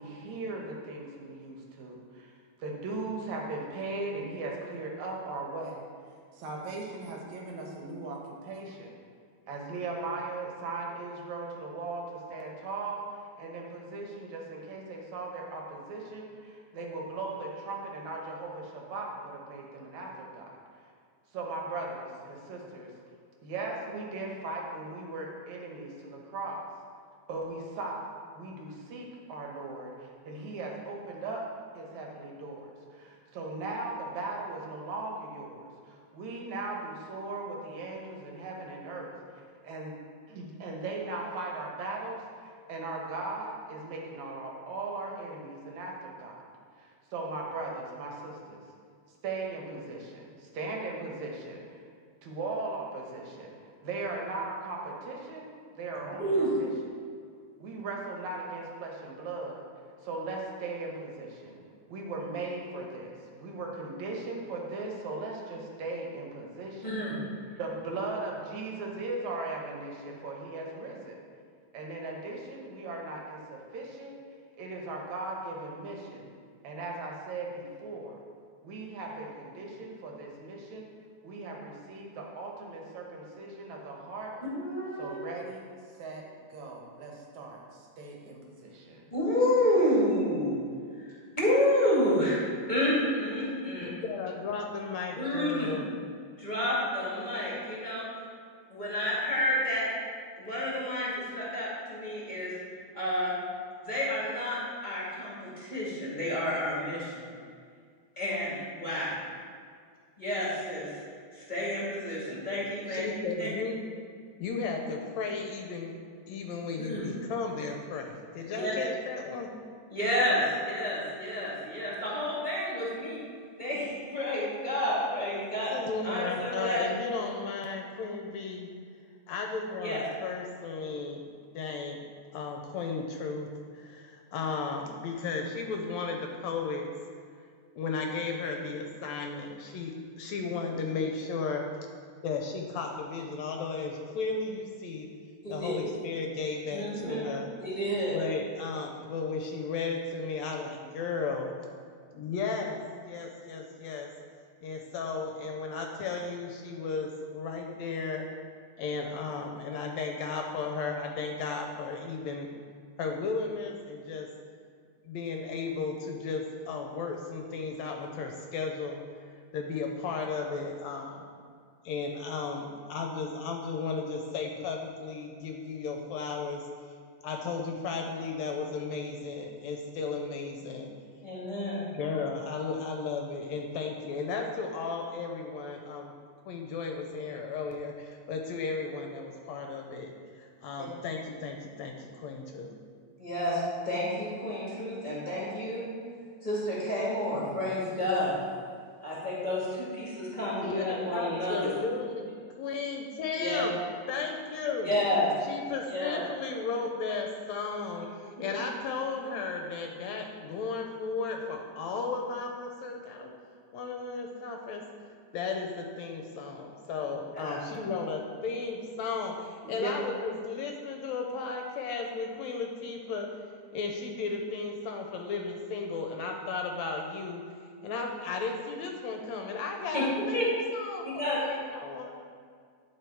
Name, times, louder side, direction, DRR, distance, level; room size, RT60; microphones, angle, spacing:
voice 1, 0.0-2.3 2.6-5.9 6.3-8.9 9.5-20.5 20.8-20.9 21.3-22.9 23.4-26.6 27.3-28.1 28.3-31.4 31.7-39.9 40.3-46.4 46.8-48.6 49.2-51.8 52.2-53.5 53.8-56.7 57.6-59.6 60.0-61.6 61.9-67.0 67.5-71.2 71.7-74.1 74.5-76.3 76.6-78.2 78.6-80.9 81.2-84.4 85.0-86.2 86.5-89.1, right 3 dB, 75° right, 0 dB, 2.3 m, -38 dB
voice 2, 56.2-56.5 66.8-67.1 84.5-85.2 89.1-90.5 91.4-92.4 92.7-94.0 95.2-95.7 96.4-98.1 98.7-99.9 100.4-102.5 102.9-103.3 103.8-107.1 108.2-109.1 110.2-110.9 111.3-113.1 113.4-113.5 116.8-117.1 118.5-118.7 119.9-123.2 123.6-125.7 126.0-126.8 129.8-130.0 145.4-145.9 146.7-147.2 147.6-148.1 181.2-181.8 193.2-195.8 196.4-198.3 199.0-201.7 203.4-203.6 204.8-205.3 205.9-206.2 208.0-208.1 208.4-208.5 217.3-217.6 219.6-219.9 229.9-230.0 230.3-230.5 231.2-231.4, left 1 dB, 20° left, -7 dB, 1.8 m, -30 dB
voice 3, 93.8-95.9 112.9-113.8 114.4-116.0 116.3-119.5 125.7-128.7 129.3-132.0 132.3-133.5 133.7-136.9 137.8-141.7 142.2-145.1 145.5-147.5 148.1-151.5 152.1-154.1 154.6-158.3 158.8-162.5 163.0-164.3 165.1-169.0 169.5-171.2 171.9-176.6 177.2-180.9 181.9-186.1 186.5-190.1 190.4-192.7 200.6-202.3 202.6-203.8 204.1-205.0 205.5-208.1 208.4-213.3 213.7-214.8 215.3-223.3 223.7-227.4 227.8-232.1, left 4 dB, 80° left, 3 dB, 1.8 m, -34 dB
11.0 x 4.7 x 4.6 m, 2.1 s
omnidirectional pair, 3.4 m